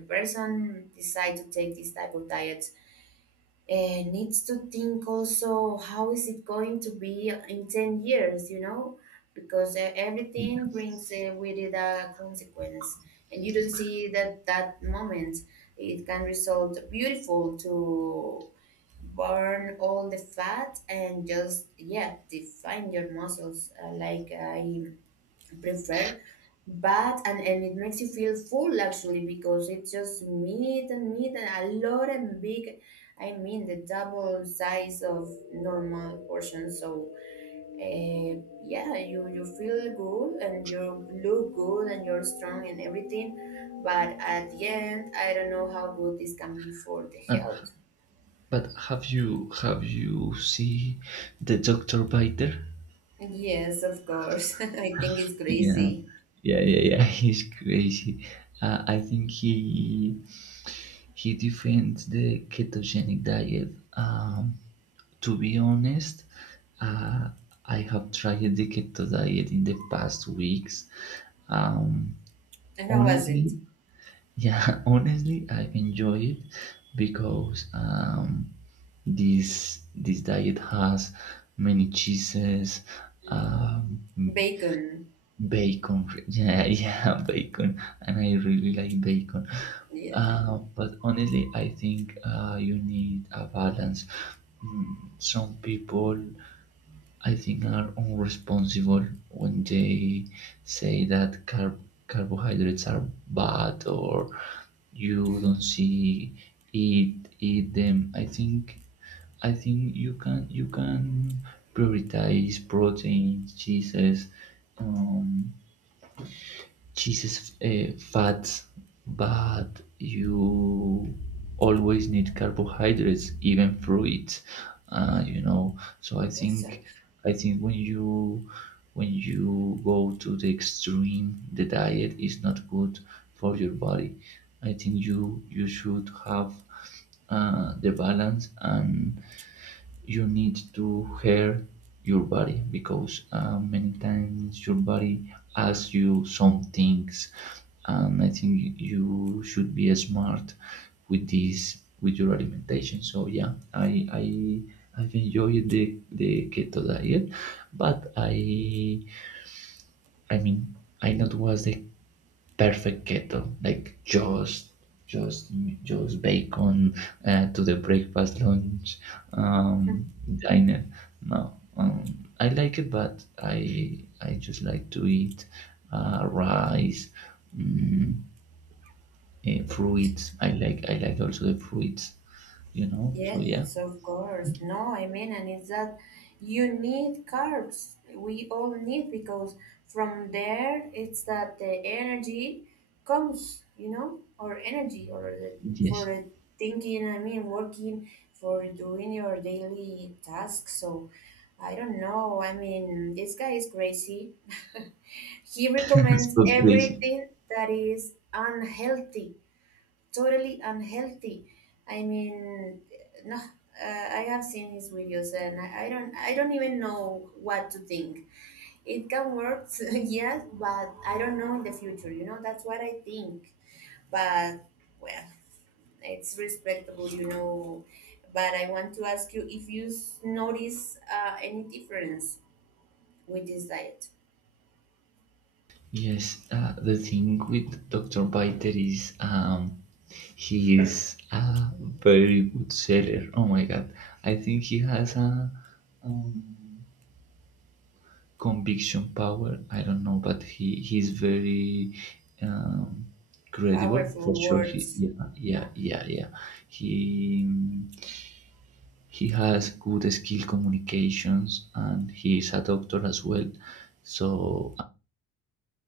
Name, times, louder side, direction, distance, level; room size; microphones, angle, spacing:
voice 1, 0.0-3.0 3.7-12.9 13.3-18.5 19.0-24.9 25.5-26.2 26.7-37.5 37.8-47.6 53.2-56.0 64.3-64.5 72.8-73.4 83.2-83.7 84.3-85.0 89.9-90.3 126.4-126.7 169.9-170.0 183.1-183.4 183.8-192.6 193.1-195.6 195.9-196.2 196.6-207.2 207.5-208.1 208.3-209.3 210.1-211.4 211.9-212.8 213.1-223.4 223.7-224.6 225.0-225.3 226.0-232.2 233.3-233.9 253.7-254.7 255.5-255.7, right 6 dB, 80° right, 0.7 m, -31 dB
sound 1, 35.0-46.0, left 8 dB, 40° left, 0.6 m, -43 dB
voice 2, 47.3-47.6 48.5-52.6 54.1-54.4 54.9-55.3 55.6-55.9 56.4-64.5 65.2-67.3 67.6-72.1 72.9-73.5 74.0-78.5 79.1-84.4 85.4-89.8 90.1-94.4 94.6-96.6 96.9-101.8 102.1-104.6 104.9-106.5 106.7-108.7 109.0-114.5 114.8-115.5 116.2-116.7 117.0-118.6 119.1-119.7 120.0-121.2 121.6-126.9 127.2-137.0 137.3-139.8 140.1-141.6 142.0-154.7 154.9-159.8 160.3-160.7 161.0-161.8 162.6-164.7 165.1-178.2 179.4-183.7 184.4-184.6 195.6-196.1 205.8-206.9 235.9-239.7 240.1-245.7 246.0-246.8 248.4-253.1 253.5-258.4 259.1-264.8, right 5 dB, 20° right, 0.4 m, -27 dB
sound 2, 120.2-124.2, left 1 dB, 75° left, 0.8 m, -38 dB
2.8 x 2.1 x 3.6 m
hypercardioid pair, 60°, 43 cm